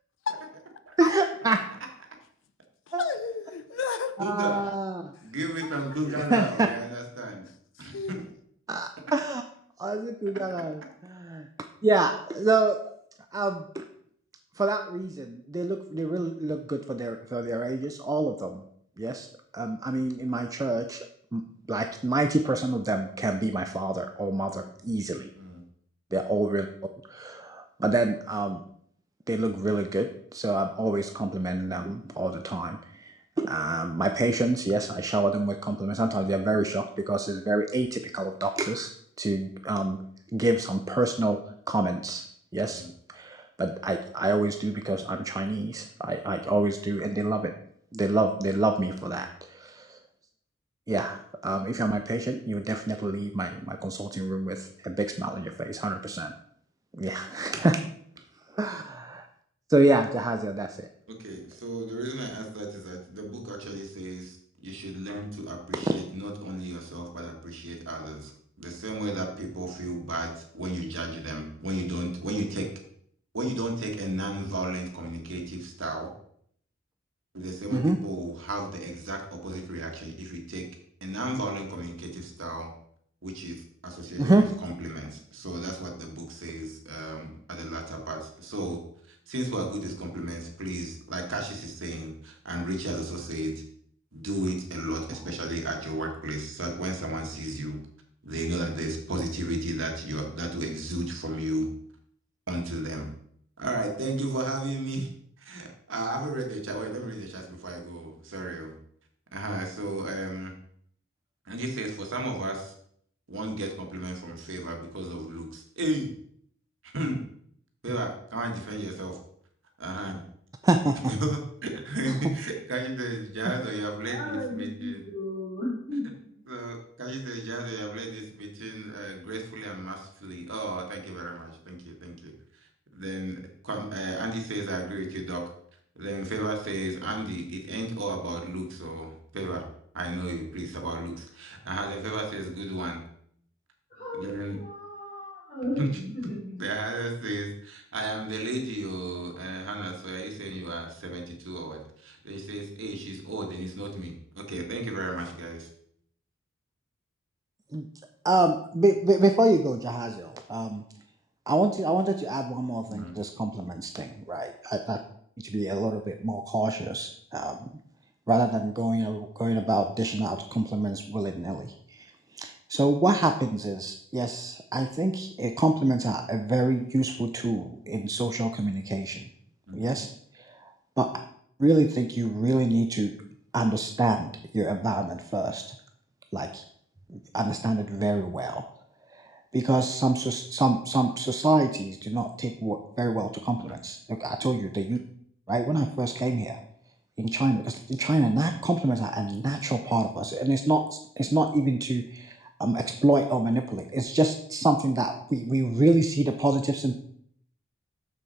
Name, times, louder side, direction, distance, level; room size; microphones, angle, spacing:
voice 1, 1.0-1.6 2.9-3.0 4.3-5.1 6.2-6.7 8.7-9.4 9.8-11.5 11.8-12.8 13.3-13.8 14.6-18.6 19.0-19.3 19.5-21.1 21.3-21.4 21.7-25.3 26.1-26.7 27.1-28.6 29.3-38.9 39.2-40.0 40.3-41.4 41.7-42.2 42.5-42.8 43.1-47.5 47.9-50.0 50.9-56.3 56.9-57.8 58.5-59.3 59.7-60.9 65.8-65.9 77.7-78.0 84.2-84.5 120.6-121.0 157.7-157.9 158.2-160.8 161.5-165.0 165.4-167.7 168.3-172.1 172.3-179.2 179.7-180.1 180.3-180.7 181.0-181.1 181.6-183.1 183.5-184.3 184.5-185.8 186.3-186.6 187.1-188.6 189.2-195.0 195.5-196.6 197.2-206.9, right 2 dB, 20° right, 0.4 m, -27 dB
voice 2, 2.9-4.2 5.6-6.2 7.8-8.2, left 5 dB, 70° left, 0.5 m, -32 dB
voice 3, 4.2-4.7 5.2-7.5 7.8-8.2 24.4-24.7 25.3-25.6 42.7-42.9 49.0-49.3 61.1-68.3 68.6-72.7 73.3-76.1 77.3-80.6 81.0-82.7 83.2-88.8 89.1-93.6 94.1-97.8 98.2-101.7 102.5-103.1 103.6-105.1 105.4-108.7 109.3-110.5 111.4-112.7 113.3-116.1 116.8-117.2 117.8-119.2 119.8-120.2 121.1-125.0 126.5-132.3 132.9-135.4 135.9-139.7 139.9-143.0 144.2-144.6 145.8-146.3 146.6-155.7 162.9-163.1 179.7-180.0 193.7-193.8, right 1 dB, 90° right, 1.5 m, -34 dB
voice 4, 124.0-126.4 143.9-144.2 144.5-146.6, left 1 dB, 40° left, 3.0 m, -35 dB
6.7 x 6.4 x 4.1 m
head